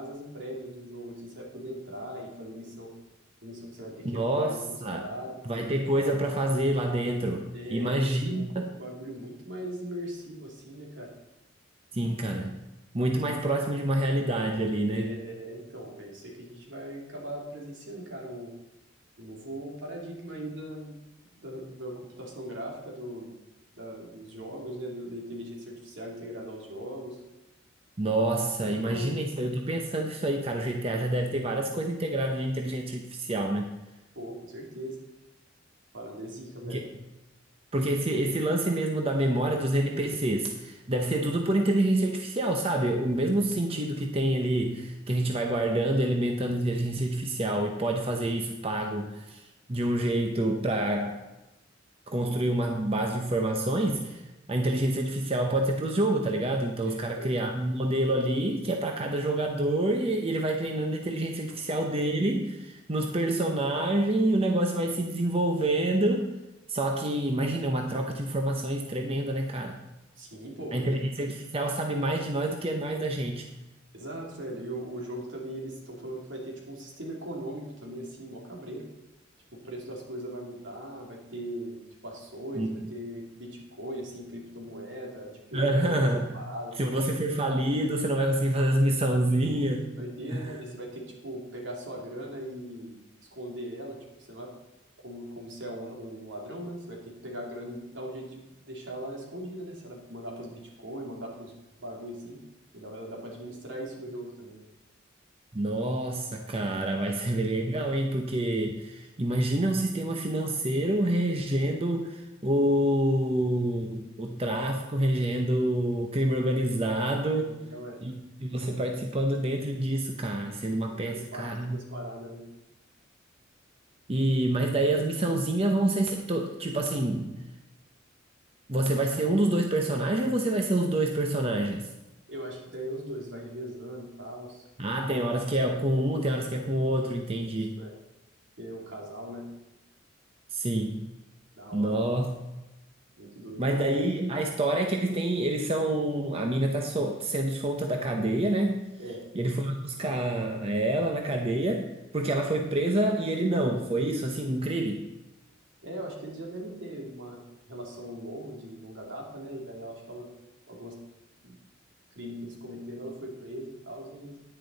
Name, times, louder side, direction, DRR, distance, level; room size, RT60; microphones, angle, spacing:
voice 1, 0.0-2.9 3.4-5.4 7.5-11.1 14.9-18.5 19.2-21.0 21.2-23.3 23.7-27.2 28.6-29.2 34.1-35.0 35.9-36.8 56.8-57.3 61.5-61.6 70.2-71.0 73.9-78.9 79.5-86.0 86.3-87.0 90.0-93.0 93.3-94.5 95.0-101.5 101.8-102.4 102.7-104.6 117.3-118.0 120.9-122.4 132.3-134.6 135.4-135.5 135.7-136.1 137.4-137.9 138.6-139.5 141.6-142.0 143.2-143.8 149.0-149.2 155.8-157.4 157.7-160.3 160.7-161.0 161.4-161.6 162.1-164.4, right 1 dB, 75° right, -1 dB, 2.7 m, -40 dB
voice 2, 4.0-4.5 4.8-5.1 5.4-8.7 11.9-12.6 12.9-15.1 28.0-33.7 36.7-36.8 37.7-51.2 52.1-54.2 54.5-66.3 66.7-69.8 70.7-73.5 82.6-82.7 85.5-86.4 86.7-89.9 90.3-90.5 105.5-117.5 118.0-121.8 124.1-127.4 128.7-131.9 134.8-137.7 140.5-141.0 141.7-142.3 143.6-148.8 149.3-151.9 152.1-155.1, right 1 dB, 30° right, 3 dB, 0.8 m, -27 dB
10.0 x 9.9 x 4.0 m, 1.0 s
head